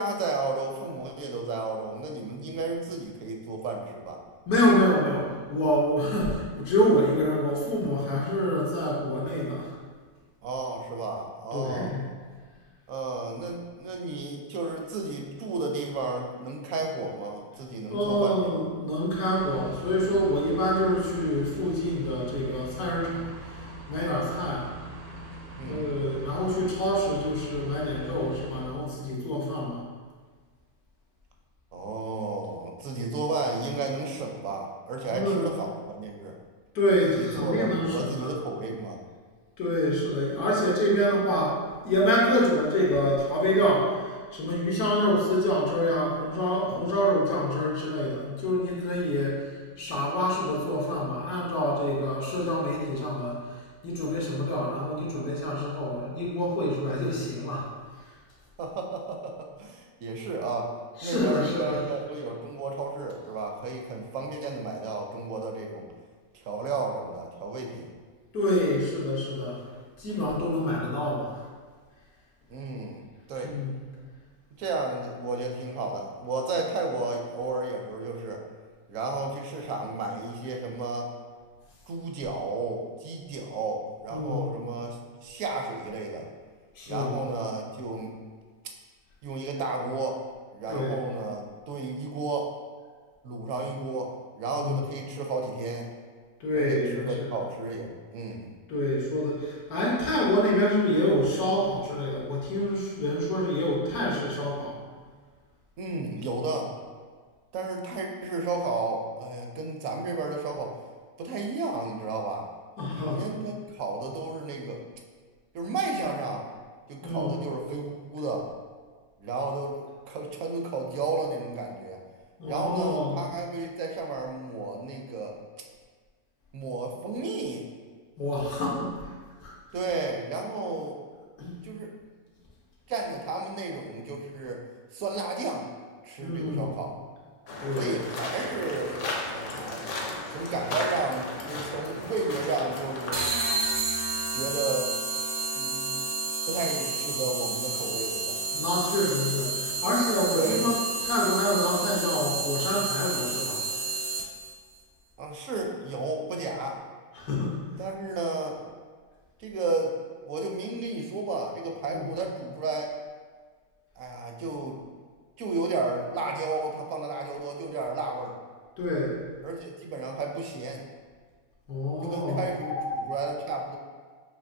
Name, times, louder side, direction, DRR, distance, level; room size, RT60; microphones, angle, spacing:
voice 1, 0.0-4.2 10.4-11.9 12.9-18.4 25.6-25.9 31.7-36.4 37.1-39.0 58.6-60.7 61.0-65.9 66.3-67.9 72.5-73.0 73.3-73.6 74.6-78.5 78.9-81.1 81.9-86.3 86.9-88.2 89.2-90.2 90.5-92.5 93.2-95.9 96.5-98.5 105.8-106.7 107.5-110.8 111.2-112.5 113.0-114.8 115.5-116.5 116.9-118.5 119.2-122.0 122.5-125.4 126.5-127.7 129.7-131.0 131.6-131.9 132.9-134.7 134.9-135.7 136.0-136.9 137.8-139.9 140.3-143.3 144.3-144.9 145.5-146.0 146.5-148.4 150.3-150.7 155.2-156.8 157.8-158.6 159.4-160.0 160.3-162.9 164.0-164.8 165.4-168.4 169.4-170.8 172.0-172.7 173.1-173.8, right 3 dB, 65° right, 2 dB, 0.9 m, -32 dB
voice 2, 4.5-9.7 11.5-12.0 17.9-23.6 23.9-24.7 25.6-29.8 35.1-35.5 36.7-38.3 39.6-49.5 49.8-53.4 53.8-57.7 61.0-61.8 68.3-69.6 70.0-71.3 73.4-73.7 84.1-84.5 86.8-87.2 90.7-90.9 94.5-94.8 96.4-97.3 98.7-104.8 112.8-113.2 117.0-117.3 122.4-123.2 128.2-129.0 129.4-129.5 131.4-131.6 136.2-136.7 137.6-137.9 148.5-153.6 157.1-157.6 161.8-162.1 168.8-169.1 171.7-173.1, equal, 85° left, -4 dB, 1.5 m, -27 dB
sound 1, 19.3-28.7, right 1 dB, 90° right, 1.2 m, -42 dB
sound 2, 137.5-143.3, left 2 dB, 65° left, 1.0 m, -35 dB
sound 3, 143.1-154.5, right 3 dB, 50° right, 0.5 m, -30 dB
6.7 x 2.9 x 2.6 m, 1.5 s
omnidirectional pair, 1.5 m